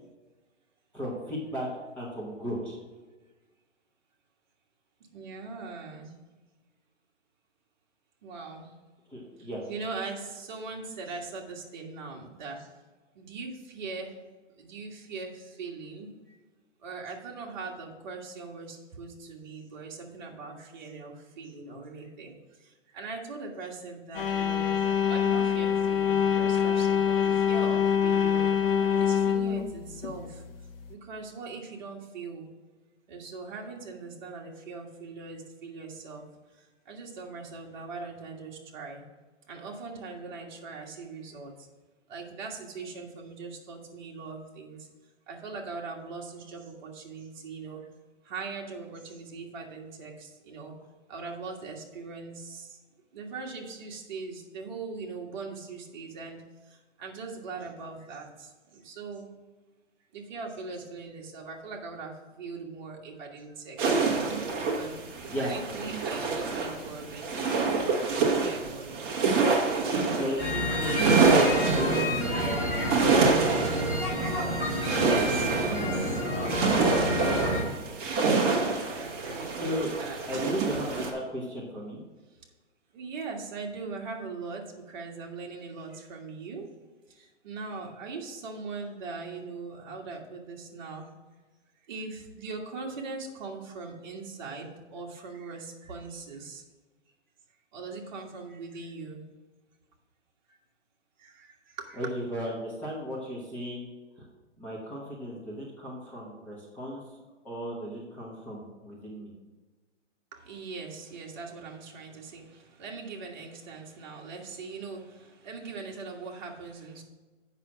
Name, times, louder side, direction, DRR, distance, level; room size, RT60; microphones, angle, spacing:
voice 1, 0.9-1.7 2.0-2.8 9.1-9.6 65.3-65.5 70.0-73.1 77.2-77.7 79.6-79.9 80.3-82.0 102.0-103.9 104.6-107.0 107.4-109.3, equal, 5° left, -7 dB, 1.0 m, -35 dB
voice 2, 5.1-6.1 8.2-8.7 9.7-12.7 13.1-14.1 14.6-16.1 16.8-22.3 22.9-28.5 29.0-30.4 30.9-32.5 33.1-36.2 36.8-39.0 39.5-41.5 42.1-44.9 45.3-47.8 48.2-50.7 51.1-52.8 53.1-56.4 57.0-59.3 60.1-64.0 64.6-64.9 65.5-67.7 68.2-69.0 74.9-76.8 78.3-80.2 82.9-86.7 87.1-91.0 91.9-96.6 97.7-99.2 101.2-102.0 110.3-117.0, right 4 dB, 40° right, 0 dB, 1.7 m, -40 dB
sound 1, 24.1-30.9, left 7 dB, 50° left, 1.0 m, -25 dB
sound 2, 63.8-81.1, right 4 dB, 20° right, 1.0 m, -27 dB
sound 3, 70.4-77.6, equal, 20° left, 2.3 m, -29 dB
8.0 x 5.8 x 6.0 m, 1.3 s
hypercardioid pair, 160°, 37 cm